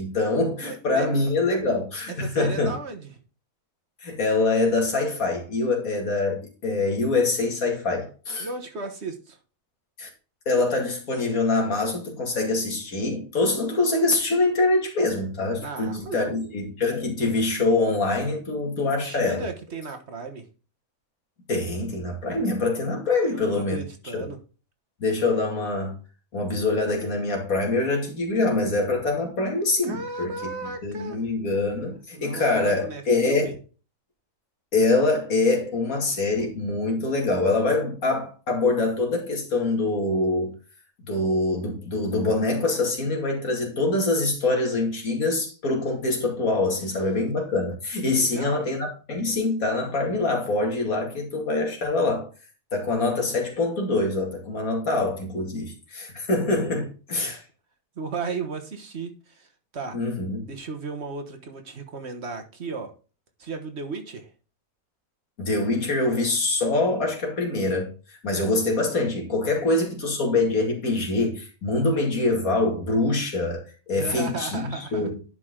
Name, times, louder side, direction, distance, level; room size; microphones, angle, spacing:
voice 1, 0.0-2.7 4.0-8.5 10.0-10.1 10.5-19.4 21.5-23.8 24.2-24.3 25.0-26.0 26.3-30.5 30.8-33.5 34.7-40.5 41.0-52.3 52.7-57.4 59.9-60.5 65.4-67.9 68.2-75.2, left 2 dB, 85° left, 2.7 m, -24 dB
voice 2, 0.6-1.1 2.1-3.1 8.4-9.4 15.6-16.4 18.7-20.5 23.2-24.4 29.8-31.2 32.2-33.5 48.1-48.6 57.2-57.3 58.0-60.0 60.4-62.9 63.4-64.3 73.9-75.1, right 4 dB, 50° right, 1.5 m, -35 dB
11.0 x 4.9 x 3.7 m
omnidirectional pair, 1.4 m